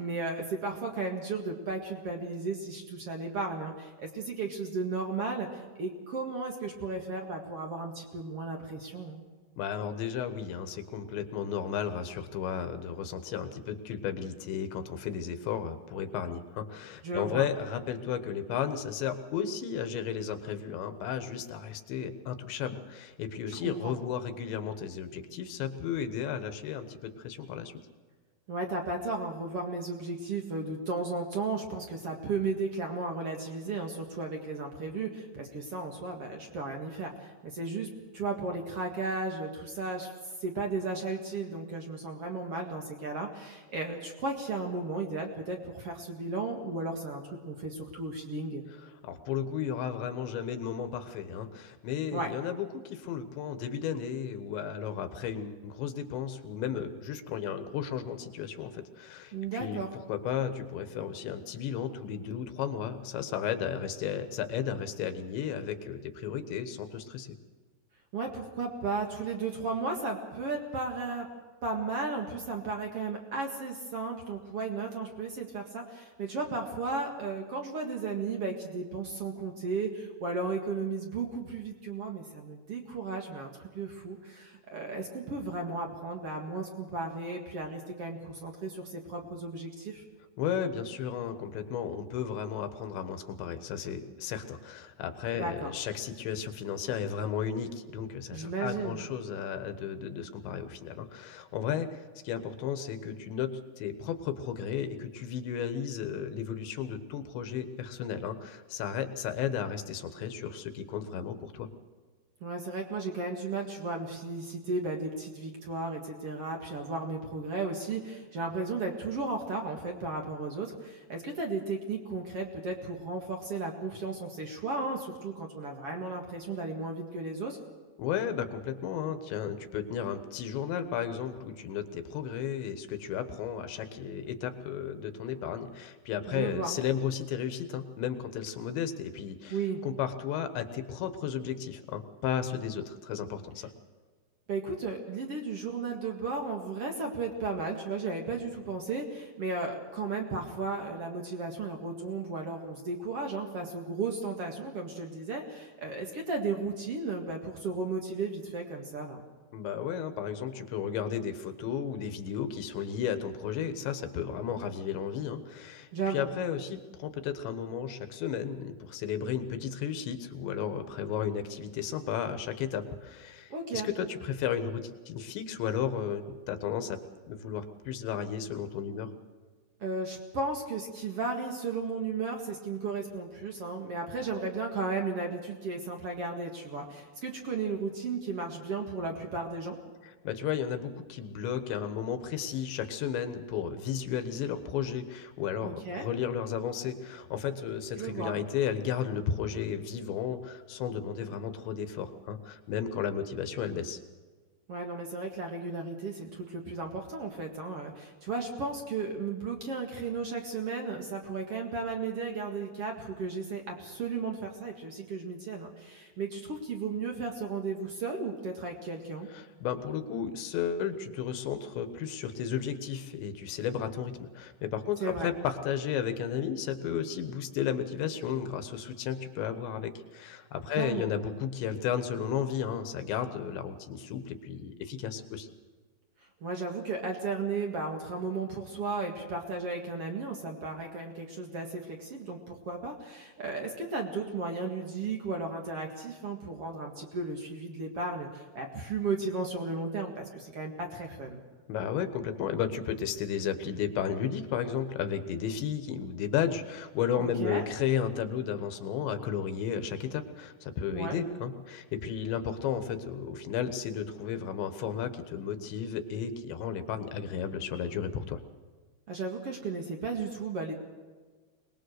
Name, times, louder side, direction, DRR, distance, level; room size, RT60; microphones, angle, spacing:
voice 1, 0.0-9.2 17.0-17.5 23.5-23.9 28.5-40.1 40.4-48.6 52.1-52.3 59.3-59.9 68.1-71.3 71.6-90.0 95.4-95.7 98.3-99.0 112.4-127.6 136.3-136.7 139.5-139.8 144.5-159.2 165.9-166.3 173.5-173.9 179.8-189.8 195.6-196.1 198.0-198.3 204.7-219.3 225.0-225.3 230.8-231.1 236.4-251.4 257.2-257.6 260.9-261.2 269.1-270.7, right 3 dB, 45° right, 2 dB, 2.1 m, -35 dB
voice 2, 9.6-27.7 49.0-59.8 60.1-67.4 90.4-111.7 128.0-139.6 139.8-143.7 159.5-179.1 190.3-204.0 219.3-235.5 251.7-268.4, left 8 dB, 85° left, 9 dB, 3.6 m, -34 dB
24.0 x 20.5 x 6.6 m, 1.4 s
omnidirectional pair, 5.0 m